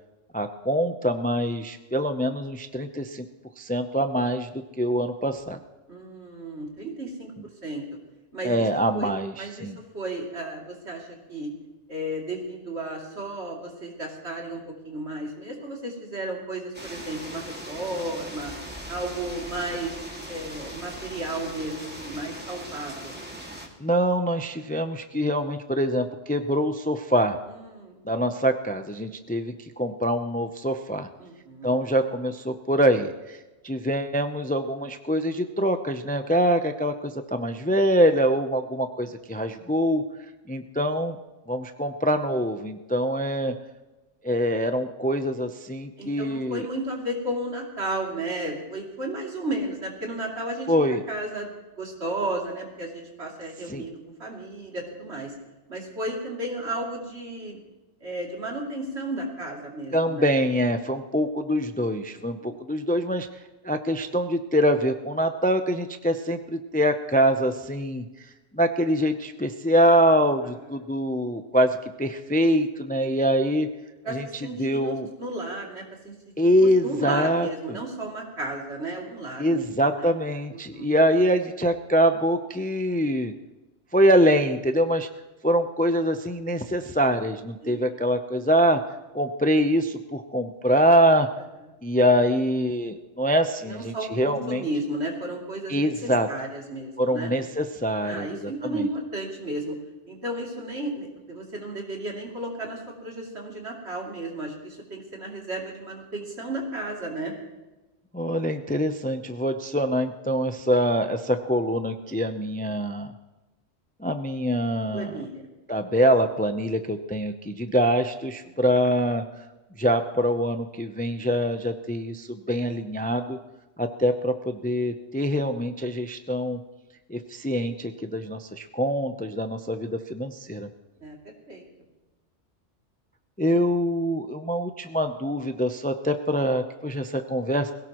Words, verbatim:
a conta, mas pelo menos uns trinta e cinco por cento a mais do que o ano passado. Hum, trinta e cinco por cento. Mas É, isso a foi mais, mas sim. isso foi, hã, você acha que, é devido a só vocês gastarem um pouquinho mais mesmo, ou vocês fizeram coisas, por exemplo, uma reforma, algo mais, eh, material mesmo, assim, mais palpável? Não, nós tivemos que realmente, por exemplo, quebrou o sofá Hum. da nossa casa, a gente teve que comprar um novo sofá. Uhum. Então já começou por aí. Tivemos algumas coisas de trocas, né, que ah, que aquela coisa está mais velha ou alguma coisa que rasgou, então vamos comprar novo. Então, eh eh, eram coisas assim Então não foi que muito a ver com o Natal, né, foi foi mais ou menos, né, porque no Natal a gente tem a Foi. casa gostosa, né, porque a gente passa, eh, reunido Sim. com família, tudo mais. Mas foi também algo de, eh, de manutenção da casa mesmo, né? Também, é, foi um pouco dos dois, foi um pouco dos dois, mas a questão de ter a ver com o Natal é que a gente quer sempre ter a casa, assim, daquele jeito especial, de Claro. tudo quase que perfeito, né, e aí a Pra se gente sentir no deu no lar, né, pra se sentir como um lar mesmo, Exato. não só uma casa, né, um lar mesmo, né. Exatamente. Uhum. E aí a gente acabou que foi além, entendeu? Mas foram coisas, assim, necessárias, não teve Sim. aquela coisa: "Ah, comprei isso por comprar", Aham. e aí não é assim, a Não só gente o realmente consumismo, né, foram coisas Exato, necessárias mesmo, foram né. Ah, necessárias, isso então é exatamente. importante mesmo. Então isso nem ne você não deveria nem colocar na sua projeção de Natal mesmo, acho que isso tem que ser na reserva de manutenção da casa, né. Olha, interessante, vou adicionar então essa essa coluna aqui à minha à minha Planilha. tabela, planilha que eu tenho aqui de gastos pra já para o ano que vem já já ter isso bem alinhado, até pra poder ter realmente a gestão eficiente aqui das nossas contas, da nossa vida financeira. É, perfeito. Eu uma última dúvida só até pra depois dessa conversa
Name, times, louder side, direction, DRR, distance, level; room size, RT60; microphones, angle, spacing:
voice 1, 0.3-3.3 3.6-5.6 8.4-9.8 23.8-27.4 28.0-31.1 31.6-33.4 33.6-40.0 40.5-41.2 41.5-43.5 44.2-46.7 50.7-51.0 53.7-53.8 59.9-73.7 74.1-74.2 74.6-75.1 76.4-77.8 79.4-83.3 83.9-85.1 85.4-88.8 89.1-91.3 91.8-94.7 95.7-96.3 97.0-98.9 108.1-113.1 114.0-115.3 115.7-119.4 119.8-123.4 123.8-126.6 127.1-130.7 133.4-137.7, equal, 10° left, 8 dB, 0.5 m, -24 dB
voice 2, 5.9-7.3 7.6-7.9 8.3-8.7 8.9-11.5 11.9-18.5 18.9-23.1 27.5-28.2 31.2-31.8 46.0-55.3 55.7-57.6 58.0-60.3 62.1-62.5 74.0-76.3 76.6-79.7 80.0-80.1 80.5-80.9 87.6-87.8 93.6-97.3 98.0-99.8 100.1-107.3 114.9-115.5 131.0-131.2 131.5-131.6, right 1 dB, 65° right, -2 dB, 3.2 m, -33 dB
sound 1, 16.7-23.7, right 1 dB, 10° right, 2.1 m, -39 dB
21.5 x 17.0 x 3.0 m, 1.1 s
omnidirectional pair, 1.2 m